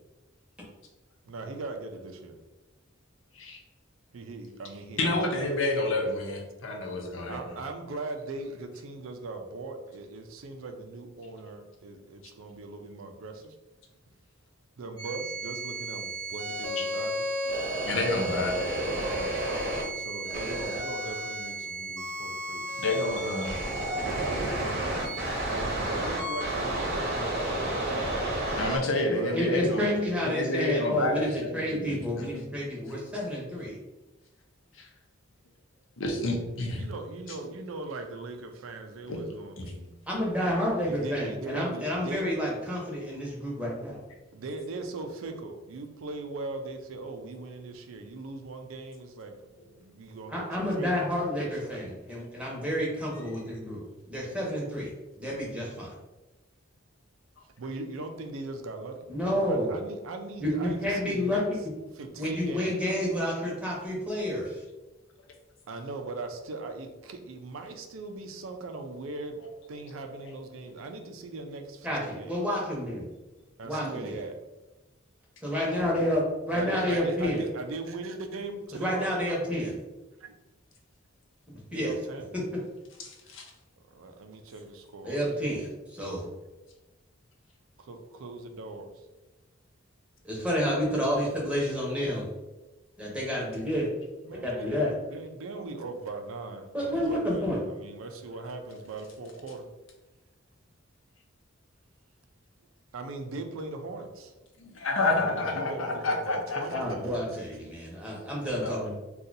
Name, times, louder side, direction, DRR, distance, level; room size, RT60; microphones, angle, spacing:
voice 1, 1.3-2.4 4.1-5.2 7.3-13.6 14.8-17.4 18.9-19.3 20.0-25.0 25.5-27.9 29.1-29.6 36.7-39.9 40.9-42.3 44.3-51.0 51.4-51.8 57.6-59.1 59.5-61.4 61.9-62.8 65.7-69.4 69.7-72.3 73.6-74.4 76.5-79.3 80.2-80.3 81.7-82.3 83.9-85.2 87.8-88.9 94.2-99.7 102.9-104.3 105.1-107.4, right 3 dB, 80° right, 5 dB, 0.4 m, -39 dB
voice 2, 5.0-7.5 16.8-16.9 17.9-18.6 22.8-23.6 28.6-29.9 30.2-32.3 34.8-34.9 36.0-36.8 39.1-39.2 39.6-39.7 83.0-83.4 104.6-106.8 108.6-108.8, left 2 dB, 70° left, 1 dB, 0.6 m, -29 dB
sound 1, 15.0-28.8, right 1 dB, 55° right, 1.0 m, -32 dB
voice 3, 29.1-33.8 40.1-44.0 50.3-54.9 55.2-55.9 59.1-59.7 60.4-61.4 62.2-64.6 71.8-73.0 73.6-74.1 75.4-77.4 78.7-79.8 81.7-81.9 85.0-86.3 90.2-92.3 93.0-93.9 94.4-94.9 96.7-97.6 106.7-109.0, equal, 5° right, -4 dB, 0.8 m, -29 dB
2.7 x 2.3 x 3.8 m, 1.1 s
head